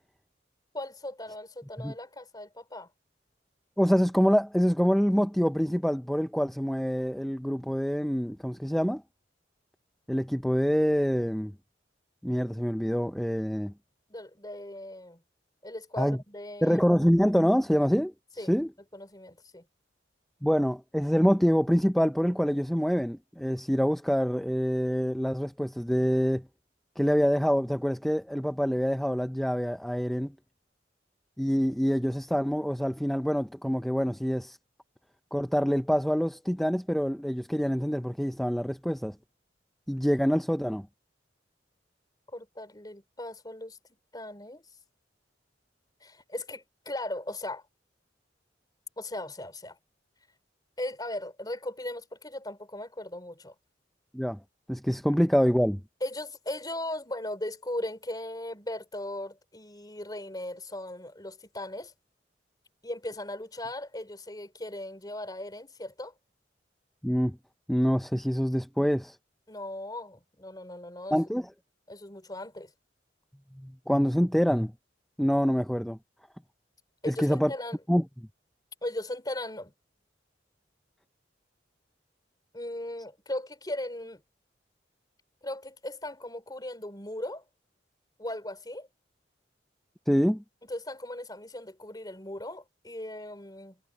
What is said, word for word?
¿Cuál sótano? Al sótano de la casa del papá. O sea, eso es como la, eso es como el motivo principal por el cual se mueve el grupo de, mm, ¿cómo es que se llama? El equipo de, mm, mierda, se me olvidó. eh, De, de- el ay, escuadrón de de... reconocimiento, ¿no? ¿Se llama así? Sí, Sí. reconocimiento, sí. Bueno, ese es el motivo principal por el cual ellos se mueven, es ir a buscar eh, las respuestas de que le había dejado. ¿Te acuerdas que el papá le había dejado la llave a, a Eren? Y, y ellos estaban, mo- o sea, al final, bueno, t- como que bueno, sí es cortarle el paso a los titanes, pero ellos querían entender por qué ahí estaban las respuestas. Y llegan al sótano. Cortarle el paso a los titanes. Es que, claro, o sea, o sea, o sea, o sea. Eh, a ver, recopilemos porque yo tampoco me acuerdo mucho. Ya, es que es complicado igual. Ellos, ellos, bueno, descubren que Bertolt y Reiner son los titanes y empiezan a luchar. Ellos se quieren llevar a Eren, ¿cierto? Mm, no sé si eso es después. No, no, no, no, no, no, eso, ¿Antes? eso es mucho antes. ¿Cuándo se enteran? No, no me acuerdo. Es que Ellos se esa parte... enteran, ellos se enteran, no, mm, creo que quieren, creo que están como cubriendo un muro o algo así. Sí. Entonces están como en esa misión de cubrir el muro y, em,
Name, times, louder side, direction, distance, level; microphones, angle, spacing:
voice 1, 0.7-2.9 14.1-15.2 15.6-16.8 18.4-18.5 18.9-19.6 42.3-43.8 44.1-44.6 46.0-47.6 49.0-49.8 50.8-53.5 56.0-61.9 62.8-66.1 69.5-71.2 71.9-72.7 77.0-77.8 78.8-79.7 82.5-84.2 85.4-87.4 88.2-88.9 90.7-93.8, left 1 dB, 20° left, 4.0 m, -38 dB
voice 2, 3.8-9.0 10.1-11.5 12.2-13.7 16.0-16.2 16.6-18.1 18.5-18.7 20.4-26.5 27.0-30.4 31.4-34.6 35.3-39.1 39.9-40.9 54.1-54.4 54.7-55.8 67.0-67.4 67.7-69.2 71.1-71.5 73.6-74.7 75.2-76.0 77.1-77.5 77.9-78.0 90.1-90.4, equal, ahead, 0.5 m, -26 dB
head